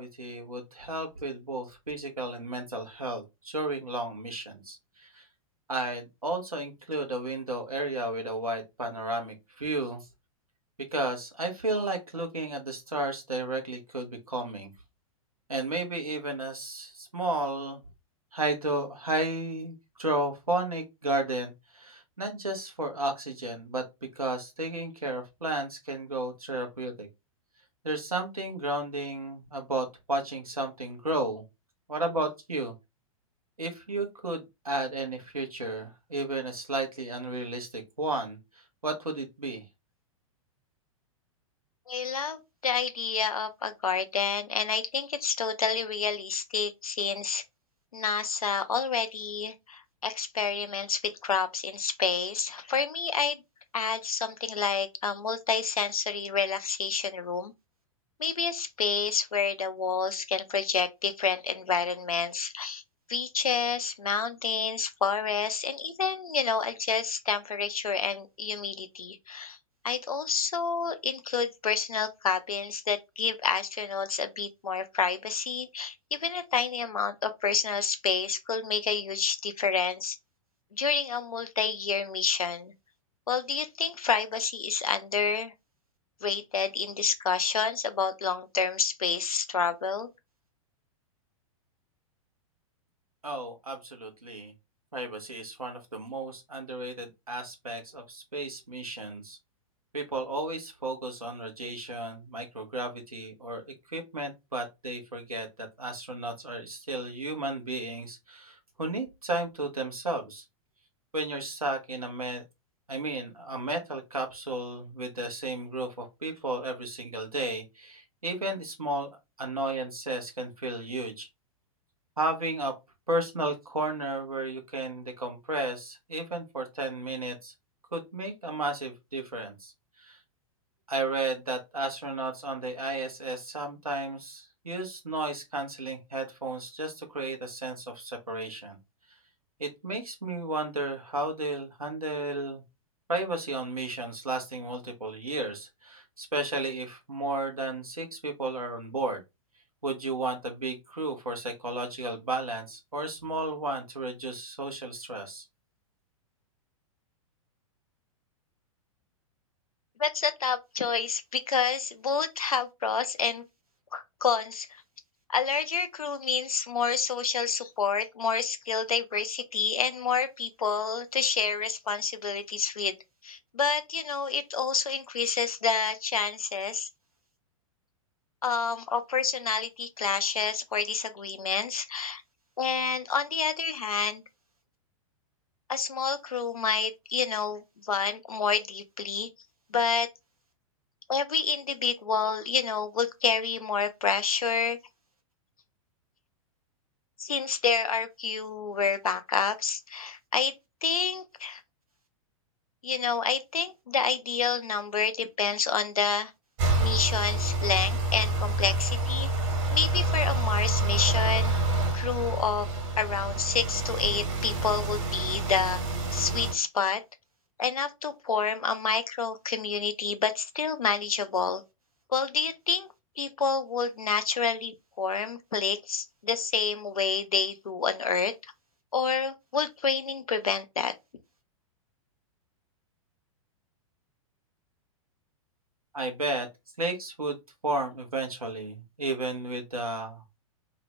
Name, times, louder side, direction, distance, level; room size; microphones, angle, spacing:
voice 1, 0.0-5.3 5.7-10.1 10.9-14.7 15.5-17.8 18.3-23.8 24.2-27.1 27.8-31.4 31.9-32.7 33.6-39.6 93.2-94.5 94.9-99.4 99.9-110.4 111.1-112.4 112.9-121.3 122.2-122.7 123.1-127.5 127.9-129.7 130.0-130.2 130.9-138.8 139.6-142.6 143.1-149.2 149.8-155.4 235.9-236.5 236.8-240.2, right 2 dB, 90° right, 0.7 m, -33 dB
voice 2, 41.9-47.4 47.9-53.4 53.7-57.5 58.2-62.8 63.1-69.6 69.8-80.2 80.8-82.7 83.3-85.5 86.2-90.1 160.0-163.4 163.9-164.8 165.3-173.0 173.2-176.9 178.4-182.2 182.6-184.2 185.7-189.3 189.7-190.1 191.1-194.8 197.2-200.5 200.8-201.6 202.8-206.3 206.8-209.3 209.7-211.6 211.9-212.7 213.0-215.8 216.1-217.0 217.6-221.6 222.1-222.9 223.2-228.3 228.9-230.9, left 6 dB, 80° left, 0.4 m, -29 dB
sound 1, 206.6-216.5, right 2 dB, 55° right, 1.2 m, -28 dB
2.5 x 2.1 x 2.9 m
figure-of-eight pair, 100°, 18 cm